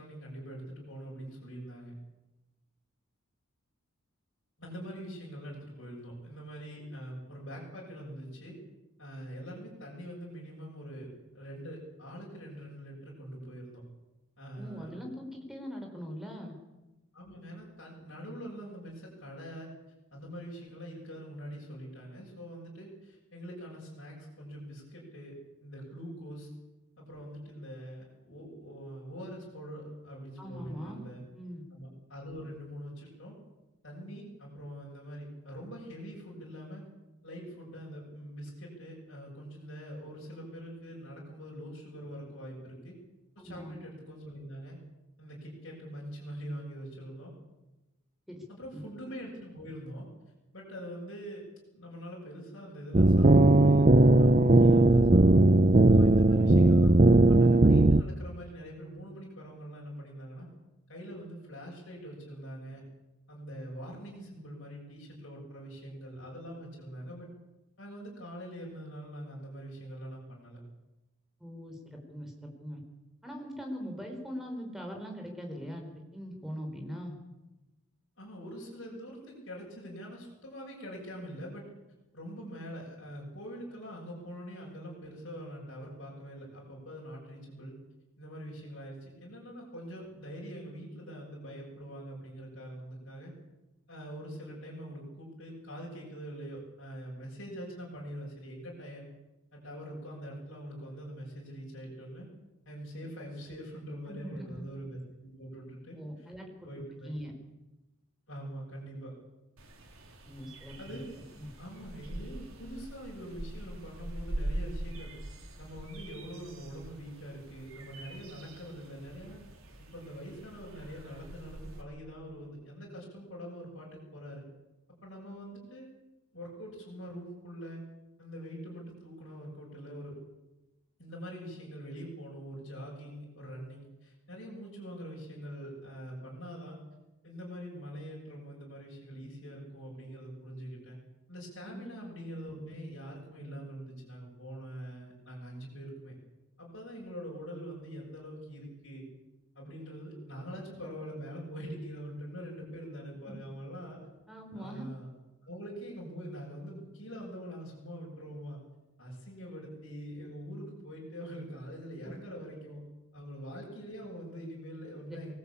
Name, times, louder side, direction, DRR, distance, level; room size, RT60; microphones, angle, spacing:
voice 1, 0.0-1.9 4.6-8.6 9.0-13.8 14.4-15.0 17.1-19.7 20.1-26.5 27.0-31.2 31.7-33.4 33.8-36.8 37.2-43.0 43.3-44.8 45.2-47.3 48.5-50.1 50.5-51.4 51.7-55.3 56.0-60.5 60.9-62.8 63.3-67.3 67.8-70.6 78.2-81.6 82.1-87.7 88.2-93.3 93.9-99.1 99.5-102.3 102.6-106.3 106.6-107.2 108.3-109.1 110.8-111.3 111.6-115.2 115.6-119.4 119.8-124.4 125.0-125.9 126.3-127.8 128.2-130.2 131.0-136.8 137.2-141.0 141.3-146.1 146.6-149.0 149.5-154.0 154.5-155.1 155.5-158.6 159.0-162.8 163.1-165.3, equal, 55° left, -5 dB, 6.8 m, -44 dB
voice 2, 14.5-16.6 30.4-31.1 31.3-31.6 43.4-43.8 48.3-48.4 48.7-48.8 71.4-72.8 73.2-77.2 104.1-104.6 106.0-107.3 110.3-111.0 111.4-111.5 141.7-141.8 153.2-153.4 154.3-154.9 165.1-165.3, equal, ahead, 2 dB, 4.7 m, -42 dB
sound 1, 52.9-58.0, right 2 dB, 35° right, 0.7 m, -19 dB
sound 2, 109.6-121.8, right 1 dB, 75° right, 4.0 m, -43 dB
23.5 x 18.5 x 8.6 m, 1.0 s
head